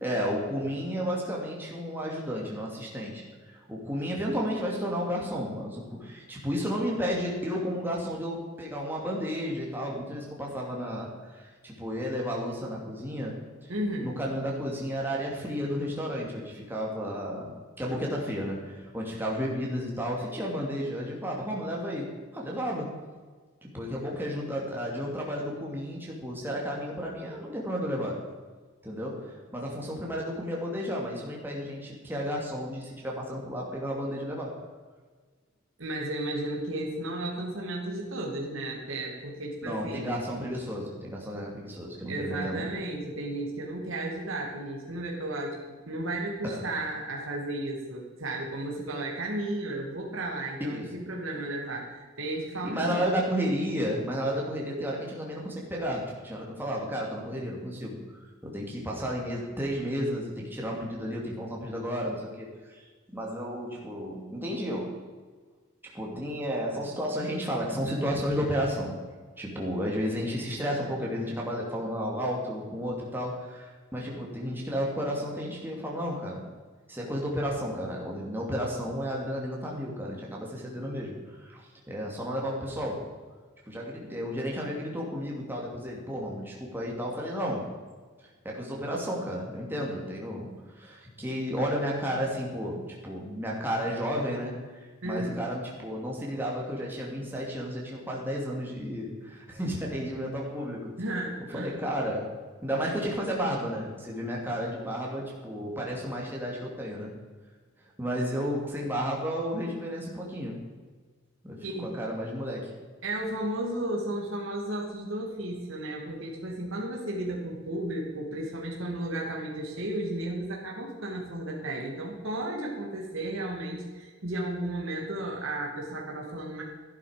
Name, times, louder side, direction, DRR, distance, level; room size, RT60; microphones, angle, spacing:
voice 1, 0.0-13.3 13.6-13.7 14.0-17.5 17.8-22.0 22.3-22.9 23.6-28.1 28.8-34.6 39.6-42.7 46.4-46.7 50.6-50.8 52.6-65.0 65.8-69.0 69.4-76.5 76.9-83.1 83.7-87.7 88.4-94.5 94.8-100.9 101.5-102.3 102.6-107.1 108.0-110.5 111.4-112.7, equal, 10° right, -3 dB, 2.5 m, -32 dB
voice 2, 13.7-14.2 35.8-40.2 42.1-45.6 45.9-53.1 95.0-95.5 101.0-101.8 111.6-111.9 113.0-126.6, right 1 dB, 80° right, -1 dB, 2.4 m, -34 dB
13.5 x 11.0 x 5.1 m, 1.4 s
head